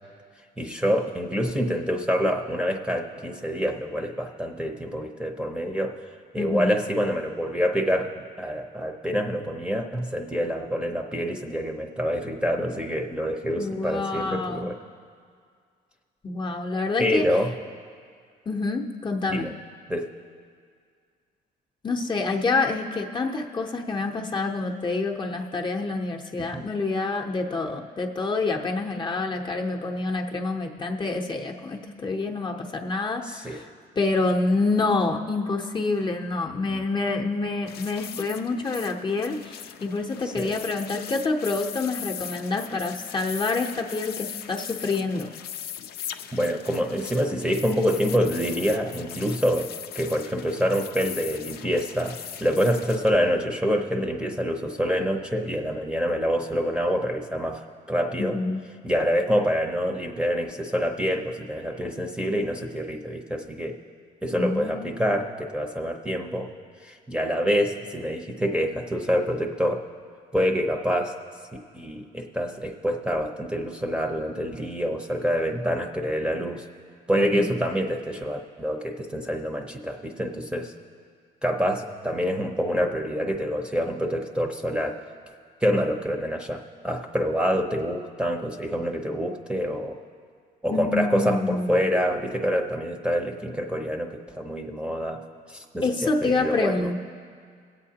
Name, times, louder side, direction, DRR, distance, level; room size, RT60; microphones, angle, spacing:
voice 1, 0.6-6.0 6.3-14.8 17.0-17.5 19.3-19.5 19.9-20.1 26.4-26.7 33.2-33.6 36.7-36.8 40.3-40.6 46.3-49.7 49.9-58.4 58.8-63.8 64.2-66.5 66.8-69.8 70.3-71.2 71.7-76.6 77.1-80.7 81.4-85.0 85.6-90.0 90.6-95.2 95.5-96.9, equal, 5° right, 2 dB, 0.7 m, -26 dB
voice 2, 6.4-6.7 13.6-14.7 16.2-17.3 18.5-19.5 21.8-33.7 34.0-45.3 58.2-58.6 64.3-65.0 77.2-77.5 90.7-91.8 95.8-97.1, left 3 dB, 25° left, 1 dB, 0.8 m, -27 dB
sound 1, 37.7-53.1, left 9 dB, 70° left, 0.5 m, -39 dB
21.5 x 8.3 x 2.9 m, 2.1 s
cardioid pair, 110°, 17 cm